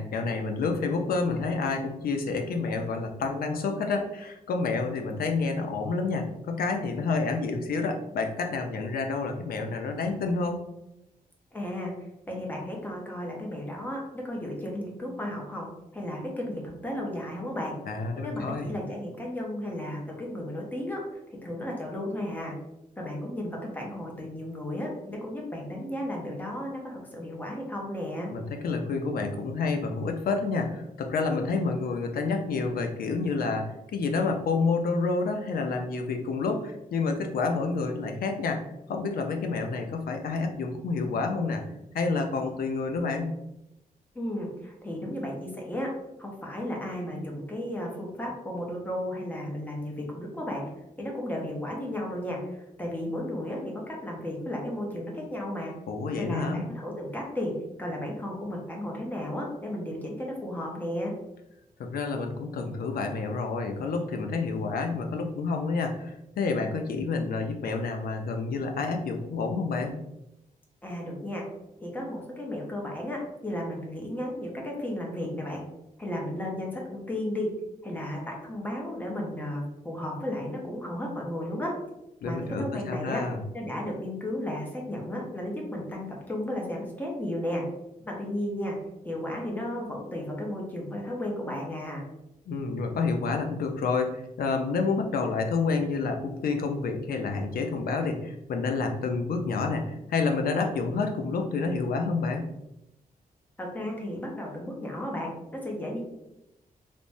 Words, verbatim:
Dạo này mình lướt Facebook á, mình thấy ai cũng chia sẻ cái mẹo, gọi là, tăng năng suất hết á. Có mẹo thì mình thấy nghe nó ổn lắm nha, có cái thì nó hơi ảo diệu xíu đó. Bạn có cách nào nhận ra đâu là cái mẹo nào nó đáng tin hông? À, vậy thì bạn hãy coi coi là cái mẹo đó á, nó có dựa trên nghiên cứu khoa học không? Hay là cái kinh nghiệm thực tế lâu dài không á bạn? À, được Nếu mà nó rồi, chỉ là trải nghiệm cá nhân hay là từ cái người mà nổi tiếng á, thì thường nó là trào lưu thôi à. Rồi bạn cũng nhìn vào cái phản hồi từ nhiều người á, để cũng giúp bạn đánh giá là điều đó nó có thực sự hiệu quả hay không nè. mình thấy cái lời khuyên của bạn cũng hay và hữu ích phết đó nha. Thực ra là mình thấy mọi người người ta nhắc nhiều về, kiểu như là, cái gì đó mà Pomodoro đó, hay là làm nhiều việc cùng lúc, nhưng mà kết quả mỗi người lại khác nha. Không biết là mấy cái mẹo này có phải ai áp dụng cũng hiệu quả hông nè? Hay là còn tùy người nữa bạn? Ừm, thì giống như bạn chia sẻ á, hông phải là ai mà dùng cái, a, phương pháp Pomodoro hay là mình làm nhiều việc cùng lúc á bạn, thì nó cũng đều hiệu quả như nhau đâu nha. Tại vì mỗi người á thì có cách làm việc với lại cái môi trường nó khác nhau mà. Ủa, vậy Nên nữa là hả? bạn thử từng cách đi, coi là bản thân của mình phản hồi thế nào á, để mình điều chỉnh cho nó phù hợp nè. Thực ra là mình cũng từng thử vài mẹo rồi, có lúc thì mình thấy hiệu quả nhưng mà có lúc cũng hông á nha. Thế thì bạn có chỉ mình, ờ, giúp mẹo nào mà gần như là ai áp dụng cũng ổn hông bạn? À, được nha. Thì có một số cái mẹo cơ bản á, như là mình nghỉ ngắn giữa các cái phiên làm việc nè bạn, hay là mình lên danh sách ưu tiên đi, hay là tắt thông báo để mình, ờ, phù hợp với lại nó cũng hầu hết mọi người luôn á. Để Mà mình những cái thử thói coi quen sao này á, ha. nó đã được nghiên cứu là xác nhận á, là nó giúp mình tăng tập trung với lại giảm stress nhiều nè. Mà tuy nhiên nha, hiệu quả thì nó vẫn tùy vào cái môi trường và thói quen của bạn à. Ừm, nhưng mà có hiệu quả là cũng được rồi. Ờ, nếu muốn bắt đầu lại thói quen như là ưu tiên công việc hay là hạn chế thông báo đi, mình nên làm từng bước nhỏ nè, hay là mình nên áp dụng hết cùng lúc thì nó hiệu quả hơn bạn? Thật ra thì bắt đầu từ bước nhỏ á bạn, nó sẽ dễ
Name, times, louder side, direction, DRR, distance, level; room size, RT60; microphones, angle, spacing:
voice 1, 0.0-10.6 17.9-18.7 28.3-38.6 38.9-41.6 41.9-43.3 55.9-56.6 61.8-70.0 82.2-83.4 92.5-102.4, left 4 dB, 80° left, 4 dB, 0.4 m, -29 dB
voice 2, 11.5-17.8 18.2-21.0 21.4-22.6 23.0-28.3 44.1-45.9 46.2-50.7 51.0-52.4 52.8-55.7 56.2-57.5 57.8-61.1 70.8-71.4 71.8-75.6 76.0-77.5 77.8-81.7 82.2-83.2 83.5-87.6 88.1-88.8 89.0-92.0 103.6-106.0, left 1 dB, 10° left, -2 dB, 0.6 m, -34 dB
3.3 x 2.0 x 2.5 m, 0.88 s
wide cardioid pair, 155°, 15 cm